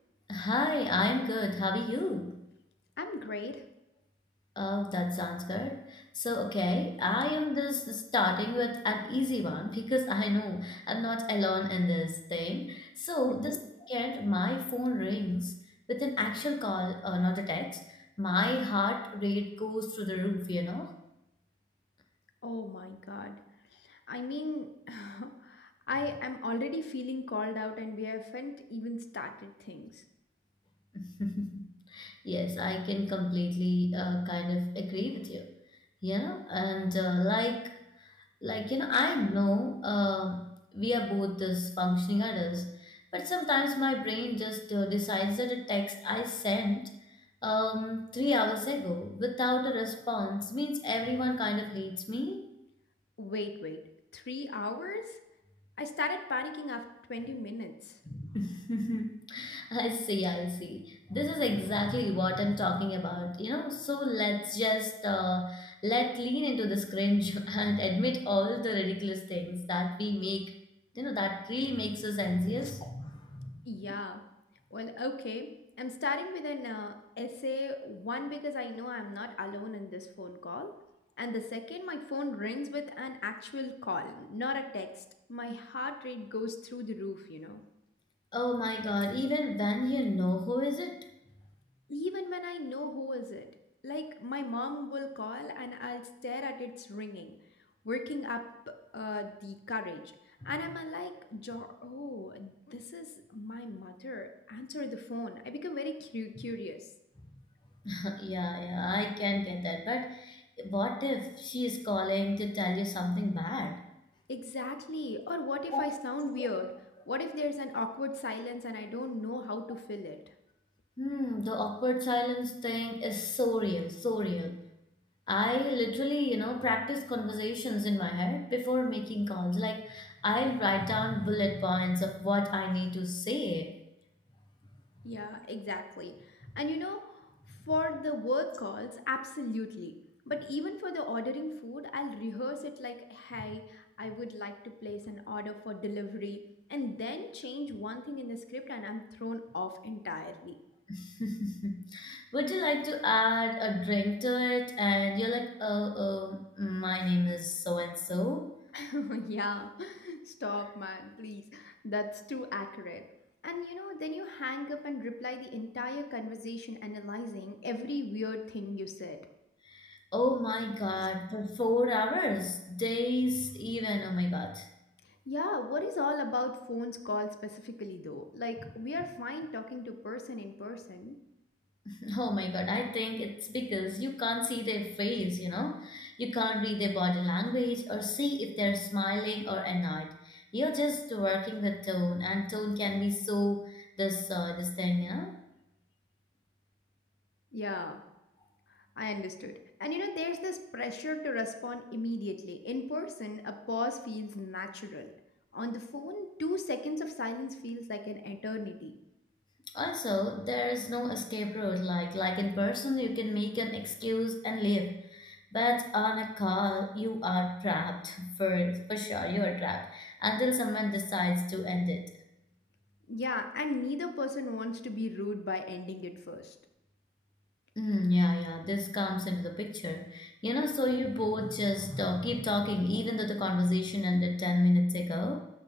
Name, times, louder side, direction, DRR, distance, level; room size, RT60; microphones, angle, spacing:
voice 1, 0.3-2.4 4.6-13.6 13.9-15.5 15.9-20.9 30.9-35.5 36.0-37.7 38.0-38.1 38.4-40.5 40.7-46.9 47.4-52.5 58.1-70.5 70.9-73.5 88.3-91.0 100.4-100.5 107.8-113.8 115.7-115.8 121.0-124.6 125.3-133.8 150.9-158.5 169.7-174.7 181.9-195.3 209.7-222.0 227.8-235.4, left 2 dB, 25° left, 5 dB, 0.6 m, -31 dB
voice 2, 3.0-3.6 13.3-13.6 22.4-23.4 23.8-30.0 53.2-53.8 54.1-55.2 55.8-56.8 57.1-58.0 72.6-72.7 73.7-74.2 74.7-75.5 75.8-80.7 81.2-85.0 85.3-87.6 91.9-93.5 93.8-97.3 97.8-98.4 98.9-100.0 100.4-103.1 103.3-106.8 114.3-116.7 117.1-120.2 135.0-137.3 137.7-139.9 140.3-146.4 146.7-150.5 158.7-163.0 163.4-169.2 170.9-171.1 175.3-181.2 197.5-198.0 199.0-199.5 199.8-205.1 205.5-208.9 223.1-226.5, left 2 dB, 70° left, 9 dB, 0.7 m, -36 dB
12.5 x 4.1 x 5.3 m, 0.90 s
head